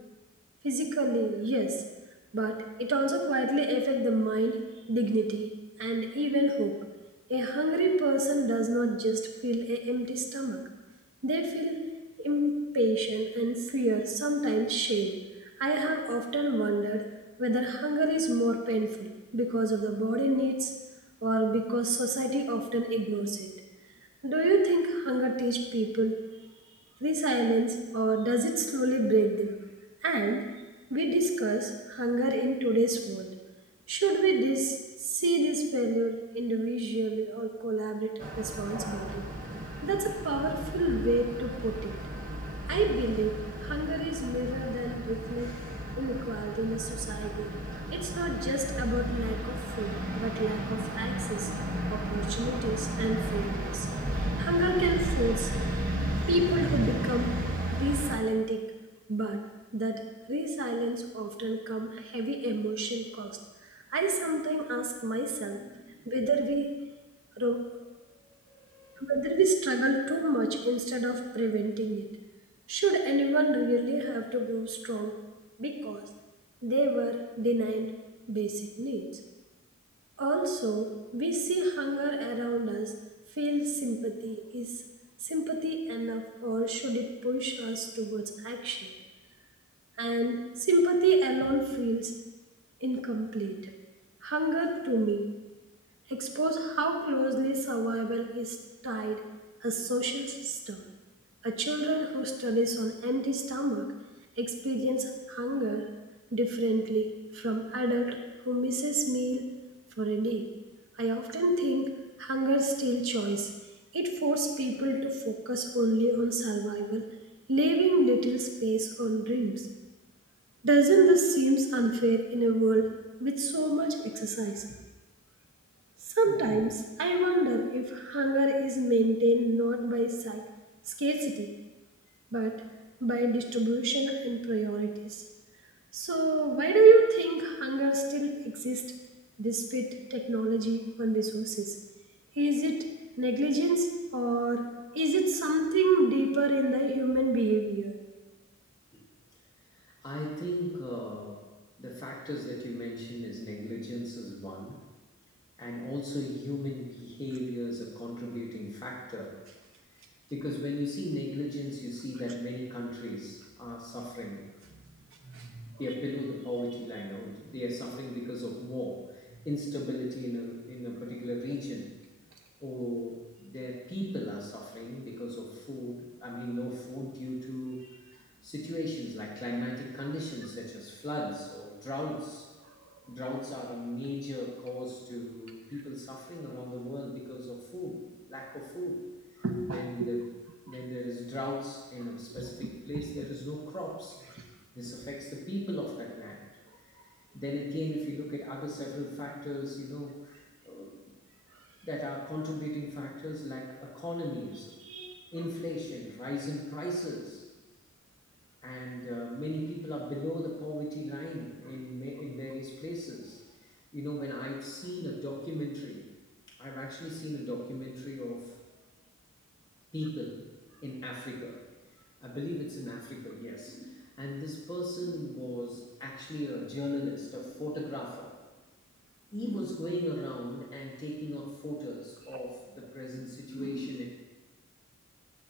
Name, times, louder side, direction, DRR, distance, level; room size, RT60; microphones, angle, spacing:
voice 1, 0.6-1.8 2.3-4.6 4.9-5.5 5.8-6.8 7.3-10.6 11.2-11.8 12.2-15.1 15.6-17.0 17.4-20.7 21.2-23.5 24.2-26.1 27.0-29.5 30.0-30.5 30.9-33.3 33.9-34.8 35.1-39.2 39.8-42.0 42.7-45.5 46.0-47.5 47.9-51.5 51.9-53.9 54.4-55.5 56.3-57.3 57.8-58.6 59.1-59.4 59.7-60.0 60.3-63.3 63.9-65.6 66.1-66.7 67.4-67.6 69.1-72.1 72.7-75.1 75.6-76.0 76.6-77.9 78.3-79.0 80.2-82.9 83.4-84.7 85.3-88.9 90.0-90.4 90.7-92.1 92.8-93.6 94.2-95.3 96.1-98.6 98.8-99.2 99.6-100.8 101.4-103.8 104.4-105.9 106.3-107.1 107.3-108.2 108.5-109.4 110.0-110.5 111.0-111.9 112.2-113.5 113.9-117.0 117.5-119.6 120.6-122.9 123.2-124.6 126.2-130.4 131.0-131.5 132.3-132.5 133.0-135.2 135.9-138.3 138.6-138.8 139.4-141.7 142.4-142.9 143.2-143.9 144.1-144.7 144.9-147.9 165.3-165.5 189.4-190.1 190.7-190.8 192.3-192.4 204.9-205.1, right 2 dB, 65° right, 3 dB, 1.0 m, -28 dB
sound 1, 38.2-58.2, right 1 dB, 40° right, 1.0 m, -34 dB
voice 2, 45.2-45.9 65.5-66.1 68.2-69.3 126.2-126.4 148.9-149.0 150.0-151.4 151.8-154.8 155.6-159.4 160.3-164.5 165.8-171.9 172.6-177.8 178.4-182.5 183.1-189.0 189.7-190.2 190.7-194.2 194.7-196.5 197.3-201.0 201.8-204.8 205.3-207.5 208.6-213.5 213.9-216.1 216.5-218.8 219.9-220.5 220.8-221.6 222.2-228.4 229.3-234.1, left 1 dB, 20° left, -3 dB, 1.4 m, -37 dB
16.0 x 7.9 x 2.7 m, 1.2 s
head